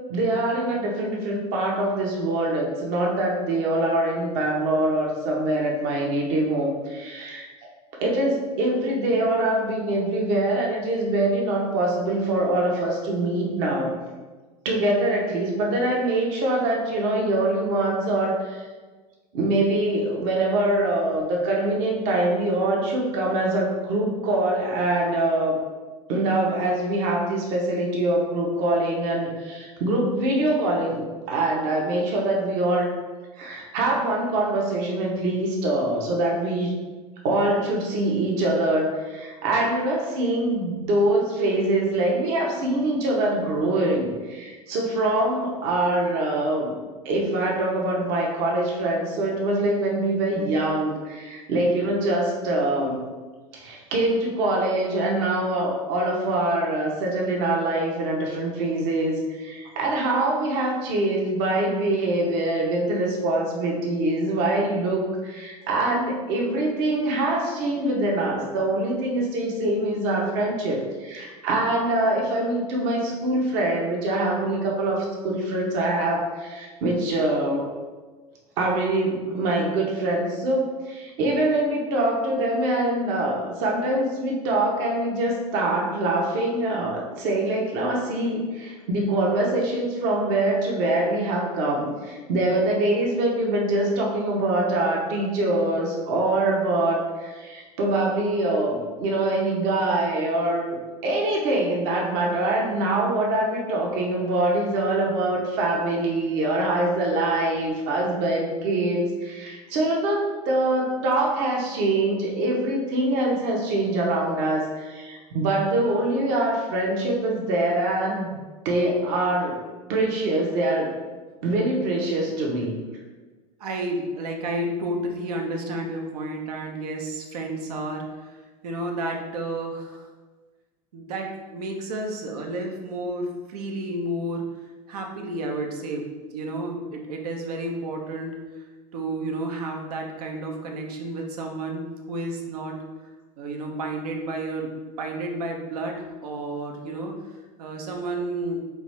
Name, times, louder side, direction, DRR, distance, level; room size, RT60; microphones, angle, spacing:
voice 1, 0.1-7.5 8.0-13.9 14.6-18.6 19.3-25.5 26.1-32.9 33.3-36.8 37.2-46.7 47.0-53.0 53.5-77.7 78.6-100.7 101.0-118.4 118.6-119.6 119.9-120.9 121.4-122.8, right 1 dB, 55° right, -1 dB, 1.1 m, -24 dB
voice 2, 123.6-128.3 128.6-130.1 130.9-134.5 134.9-138.4 138.9-142.8 143.4-144.7 145.0-147.1 147.6-148.6, right 2 dB, 75° right, 2 dB, 0.8 m, -31 dB
4.8 x 2.7 x 3.3 m, 1.3 s
hypercardioid pair, 85°, 20 cm